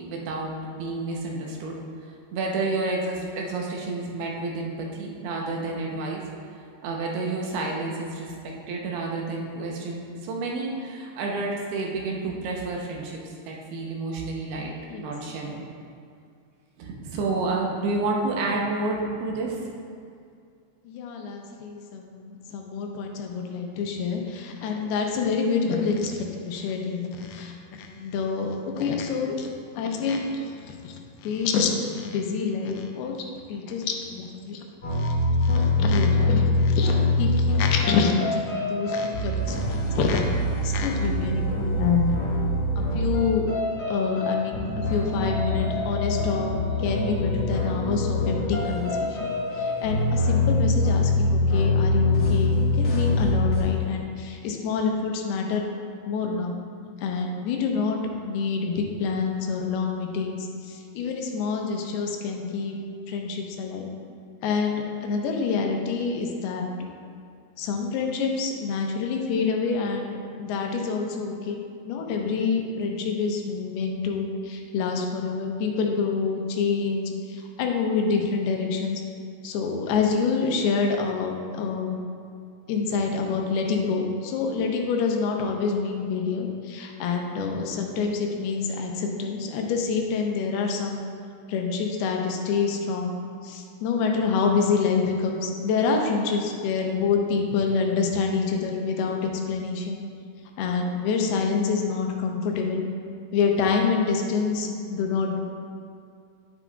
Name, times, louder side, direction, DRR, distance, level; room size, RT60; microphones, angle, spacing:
voice 1, 0.0-1.8 2.3-6.2 6.8-15.6 16.8-19.7, right 3 dB, 85° right, -1 dB, 3.0 m, -30 dB
voice 2, 20.9-29.5 29.8-30.5 30.8-30.9 31.2-34.6 35.0-35.1 35.4-42.2 42.8-43.5 43.9-44.6 44.9-46.5 46.8-49.2 49.6-55.7 56.1-56.6 57.0-58.0 58.2-62.8 63.1-63.9 64.4-66.7 67.6-71.6 71.9-79.0 79.4-82.0 82.7-91.0 91.5-100.0 100.6-102.8 103.3-105.4, left 5 dB, 85° left, 2 dB, 2.7 m, -27 dB
sound 1, 34.8-53.6, left 2 dB, 60° left, 1.4 m, -24 dB
9.9 x 8.2 x 2.4 m, 2.3 s
omnidirectional pair, 4.6 m